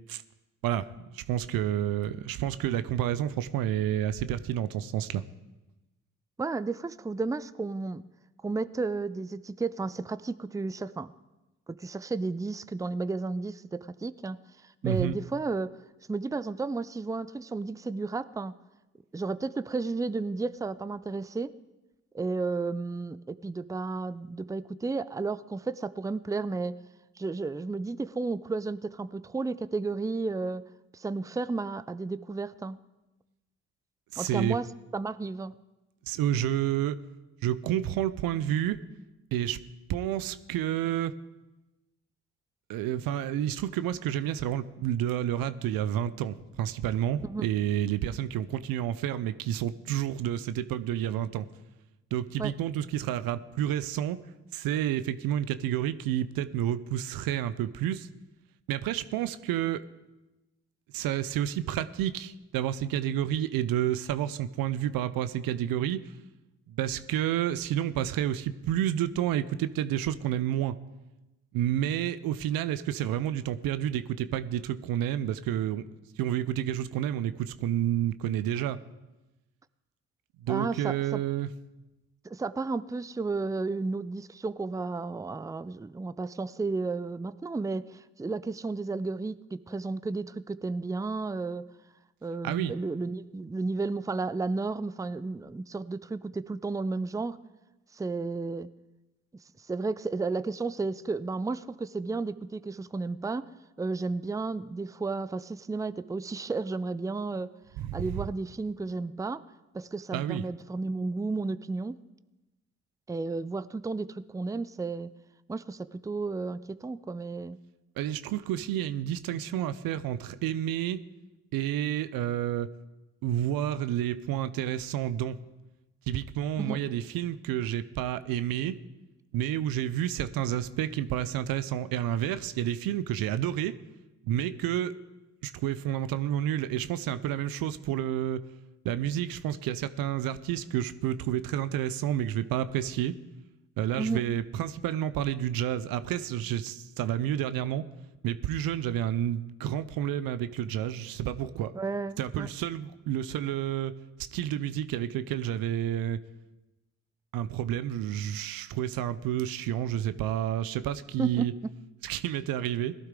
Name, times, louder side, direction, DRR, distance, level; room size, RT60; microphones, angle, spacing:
voice 1, 1.1-5.2 14.8-15.2 34.1-34.6 36.1-37.0 37.4-38.8 39.3-39.6 39.9-41.1 42.7-51.5 52.1-54.2 54.5-58.1 58.7-59.8 60.9-66.1 66.7-70.8 71.5-75.8 76.2-78.8 80.4-81.5 92.4-92.7 107.8-108.2 110.1-110.4 118.0-121.0 121.5-122.7 123.2-125.4 126.1-128.8 129.3-133.8 134.2-135.0 135.4-138.4 138.8-143.1 143.8-147.8 148.2-151.7 152.2-153.9 154.3-156.2 157.3-161.5 162.0-162.9, right 11 dB, 75° right, 14 dB, 0.6 m, -30 dB
voice 2, 6.4-8.0 8.4-11.1 11.7-14.4 14.6-15.7 16.1-18.5 19.1-21.5 22.1-26.7 27.2-30.6 30.9-32.8 34.2-34.7 34.9-35.5 47.3-47.5 52.4-52.5 80.5-81.2 82.2-91.6 92.2-97.4 97.9-98.7 99.6-103.5 103.8-107.5 107.9-109.4 109.7-112.0 113.1-115.1 115.5-117.6 126.6-126.8 144.0-144.2 151.7-152.5 161.2-161.5, right 3 dB, 10° right, 15 dB, 0.5 m, -33 dB
18.0 x 12.0 x 3.8 m, 1.0 s
hypercardioid pair, 45°, 35 cm